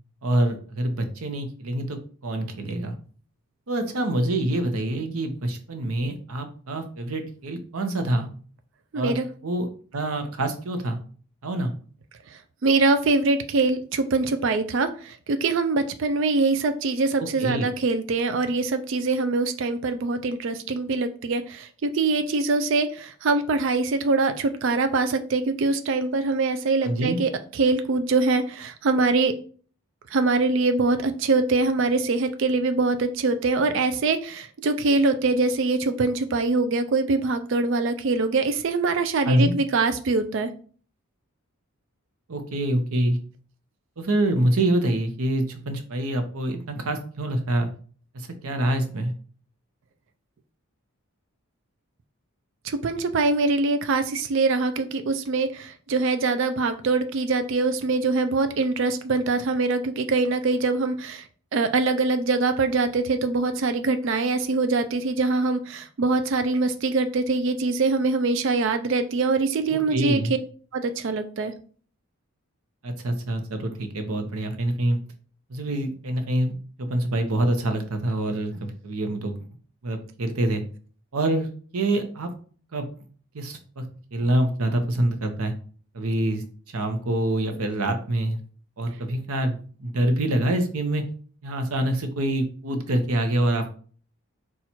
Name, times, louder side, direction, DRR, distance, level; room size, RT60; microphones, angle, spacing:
voice 1, 0.2-2.0 2.2-2.9 3.7-8.3 8.9-9.7 9.9-11.0 11.4-11.7 17.2-17.7 26.8-27.2 39.3-39.5 42.3-43.2 44.0-47.7 48.1-49.1 69.7-70.3 72.8-75.0 75.5-79.5 79.8-80.6 81.1-81.5 81.7-82.3 82.7-83.1 83.3-83.8 84.1-85.5 85.9-88.4 88.8-91.0 91.4-93.7, right 1 dB, 75° right, 7 dB, 0.7 m, -26 dB
voice 2, 8.9-9.3 12.6-29.3 30.1-40.5 52.6-61.2 61.5-70.2 70.7-71.5, right 3 dB, 55° right, 9 dB, 0.3 m, -23 dB
4.2 x 2.4 x 4.3 m, 0.43 s
head